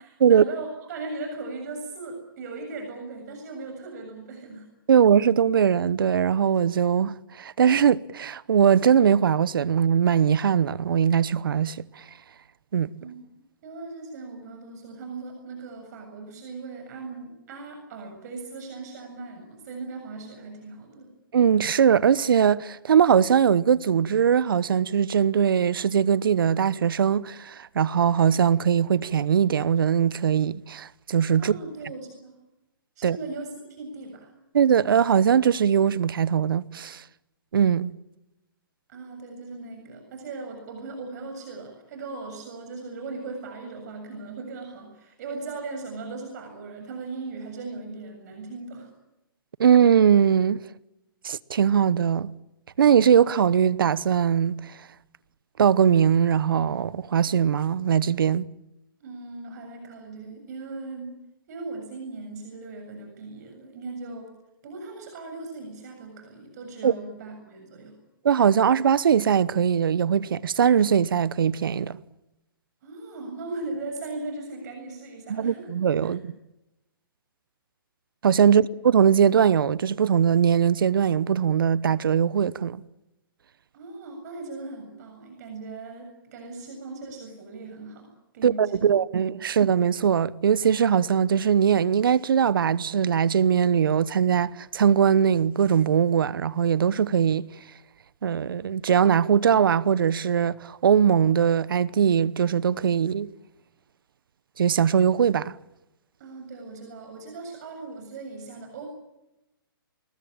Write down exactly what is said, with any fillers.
对对，没有没有，我感觉你的口音就是有一点东北，但是又没有特别东北了。因为我是东北人，对，然后我就，但是我真的没滑过雪，嗯，蛮遗憾的，我应该去滑雪。嗯，嗯，因为之前我朋友都说，他们说那个法国不是因为安阿尔卑斯山山脉嘛，所以那边滑雪还挺好的。嗯，是，而且他们好像有一个组织，好像就是针对世界各地的大学生，然后好像可以会便宜一点，我觉得你可以就是注，啊，对，我知道，是那个 对，U 四 P D 吧？对的，呃，好像就是 U 什么开头的，嗯。啊，对，就是那个，而且我我朋友我朋友去了，他跟我说，就是如果你会法语的话，可能会更好，因为教练什么的都是法国人，他们的英语还真有一点难听懂。嗯，挺好的。那你是有考虑打算报个名，然后滑雪吗？来这边？嗯，我还在考虑，因为因为我今年其实六月份就毕业了，应该就不过他们是二十六岁以下都可以，都只要五百欧元左右。那好像二十八岁以下也可以的，也会便宜，三十岁以下也可以便宜的。哦，那我得在三十岁之前赶紧试一下了。它是左左右的，好像就是不同的阶段有，就是不同的年龄阶段有不同的打折优惠，可能。哦，那还真的很棒哎，感觉感觉西方确实福利很好，给对年轻人。对，是的，没错，尤其是好像就是你也你应该知道吧，就是来这边旅游参加参观那个各种博物馆，然后也都是可以，呃，只要拿护照啊，或者是欧盟的 I D，就是都可以就享受优惠吧。啊，对，我知道，我记得是二十五岁以下的欧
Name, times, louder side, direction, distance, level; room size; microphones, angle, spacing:
voice 1, 0.0-4.7 13.0-13.2 13.6-21.1 31.4-32.4 33.0-34.3 38.9-48.9 59.0-61.1 61.5-64.3 64.6-68.0 72.8-75.7 76.0-76.2 78.5-78.6 83.7-88.1 88.3-88.9 89.5-89.6 106.2-108.9, right 3 dB, 45° right, 7.4 m, -38 dB
voice 2, 4.9-11.8 12.7-12.9 21.3-31.6 33.0-33.2 34.5-37.0 37.5-37.9 49.6-50.6 51.2-52.3 52.8-54.7 55.6-58.5 66.8-66.9 68.2-72.0 75.3-76.3 78.2-82.8 88.4-97.4 98.2-103.3 104.6-105.5, right 8 dB, 70° right, 1.0 m, -21 dB
27.5 x 21.5 x 8.7 m
hypercardioid pair, 140°, 12 cm